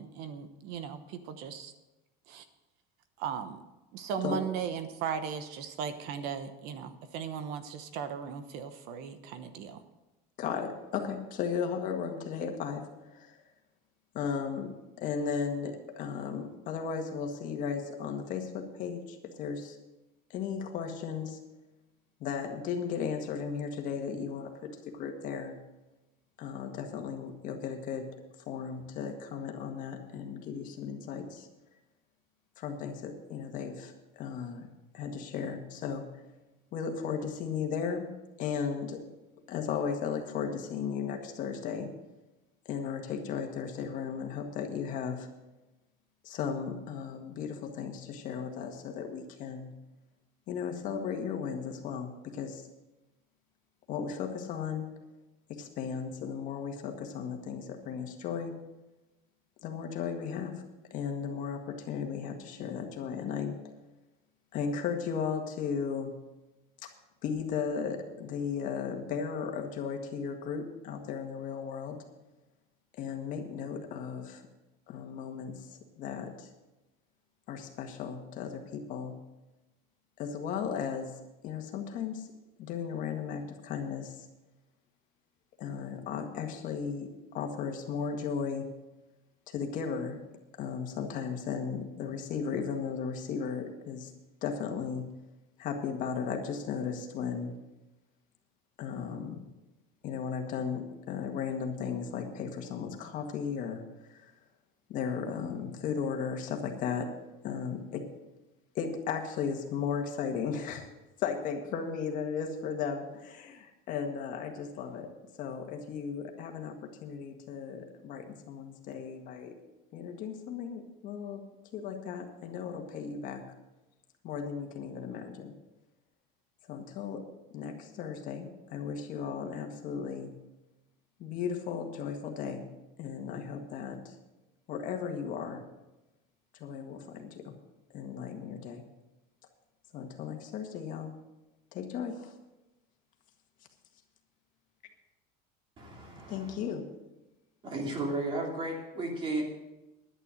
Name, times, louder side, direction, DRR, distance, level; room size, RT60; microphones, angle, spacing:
voice 1, 0.0-1.7 2.3-2.4 3.2-3.6 3.9-9.8, right 7 dB, 55° right, 10 dB, 1.0 m, -37 dB
voice 2, 10.4-12.8 13.1-13.4 14.1-19.8 20.3-21.4 22.2-24.5 24.9-25.6 26.4-28.1 28.5-31.5 32.6-34.7 34.9-36.0 36.7-38.1 38.4-39.0 39.5-41.9 42.7-45.3 46.2-49.7 50.5-52.7 53.9-54.9 55.5-58.5 59.6-60.6 60.9-63.7 64.5-66.1 67.2-72.0 73.0-74.4 74.9-76.5 77.5-79.2 80.2-81.1 81.4-82.3 82.6-84.3 85.6-88.7 89.5-90.2 90.6-94.1 94.4-95.0 95.6-97.5 98.8-99.4 100.0-103.8 104.1-104.3 104.9-107.1 107.4-108.0 108.8-110.9 111.2-115.1 115.4-119.5 119.9-121.4 121.7-123.4 124.2-125.5 126.7-127.2 127.5-130.3 131.2-132.7 133.0-134.2 134.7-135.6 136.6-137.5 137.9-138.8 139.9-141.1 141.7-142.3 146.3-146.8, left 6 dB, 45° left, 4 dB, 1.8 m, -35 dB
voice 3, 145.8-146.5 147.6-149.4, right 2 dB, 25° right, 1 dB, 2.6 m, -34 dB
11.0 x 10.0 x 6.4 m, 1.0 s
cardioid pair, 160°, 19 cm